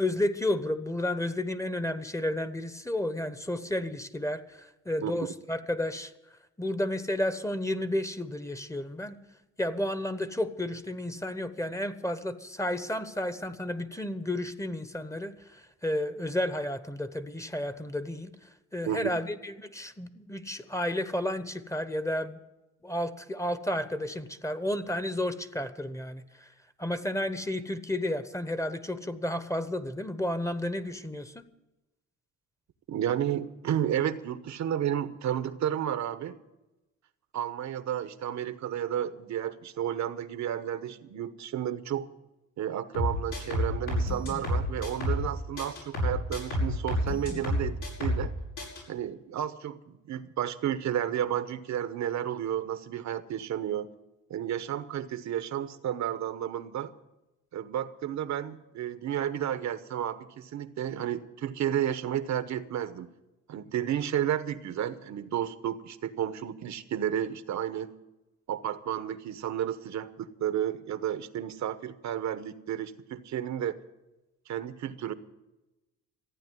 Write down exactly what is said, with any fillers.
özletiyor. Buradan özlediğim en önemli şeylerden birisi o. Yani sosyal ilişkiler, dost, arkadaş. Burada mesela son yirmi beş yıldır yaşıyorum ben. Ya bu anlamda çok görüştüğüm insan yok. Yani en fazla saysam saysam sana bütün görüştüğüm insanları e, özel hayatımda, tabii iş hayatımda değil. E, herhalde bir üç, üç aile falan çıkar ya da altı, altı arkadaşım çıkar. on tane zor çıkartırım yani. Ama sen aynı şeyi Türkiye'de yapsan herhalde çok çok daha fazladır, değil mi? Bu anlamda ne düşünüyorsun? Yani evet, yurt dışında benim tanıdıklarım var abi. Almanya'da, işte Amerika'da ya da diğer işte Hollanda gibi yerlerde, yurt dışında birçok e, akrabamdan, çevremden insanlar var ve onların aslında az çok hayatlarını şimdi sosyal medyanın da etkisiyle hani az çok başka ülkelerde, yabancı ülkelerde neler oluyor, nasıl bir hayat yaşanıyor, yani yaşam kalitesi, yaşam standardı anlamında e, baktığımda ben e, dünyaya bir daha gelsem abi kesinlikle hani Türkiye'de yaşamayı tercih etmezdim. Hani dediğin şeyler de güzel. Hani dostluk, işte komşuluk ilişkileri, işte aynı apartmandaki insanların sıcaklıkları ya da işte misafirperverlikleri, işte Türkiye'nin de kendi kültürü,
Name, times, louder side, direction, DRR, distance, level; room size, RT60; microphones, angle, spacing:
voice 1, 0.0-6.1 6.6-9.2 9.6-18.3 18.7-22.4 22.8-26.5 26.8-31.4, left 1 dB, 10° left, 12 dB, 1.0 m, -32 dB
voice 2, 32.9-36.4 37.3-42.1 42.6-48.3 48.9-53.9 54.3-56.9 57.5-63.1 63.5-67.9 68.5-73.8 74.5-75.1, right 10 dB, 65° right, 13 dB, 1.1 m, -32 dB
sound 1, 42.9-45.3 45.6-48.3 48.6-48.8, left 1 dB, 85° left, 7.3 m, -29 dB
14.5 x 9.2 x 9.4 m, 1.0 s
cardioid pair, 90°, 30 cm